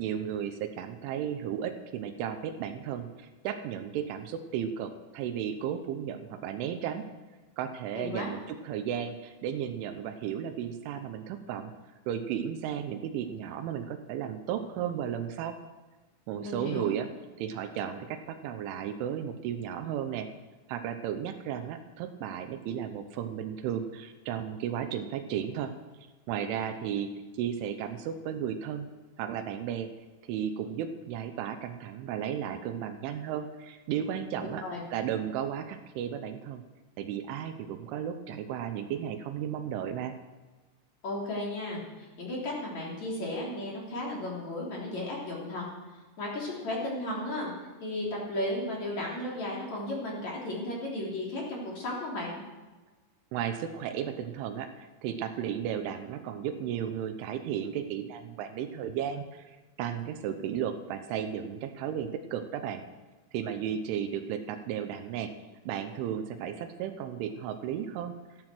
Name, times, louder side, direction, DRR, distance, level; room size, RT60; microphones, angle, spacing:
voice 1, 0.0-7.1 7.6-11.7 12.1-15.6 16.3-17.1 17.4-20.3 20.7-25.7 26.3-28.9 29.2-29.9 30.3-36.6 37.0-40.1 53.3-62.8 63.3-65.3 65.7-68.2, right 9 dB, 80° right, 8 dB, 3.3 m, -34 dB
voice 2, 7.9-8.3 16.4-16.9 34.6-34.8 41.0-45.6 46.2-47.5 47.8-52.3, left 1 dB, 40° left, -4 dB, 4.2 m, -34 dB
14.5 x 13.0 x 6.2 m, 1.2 s
omnidirectional pair, 5.7 m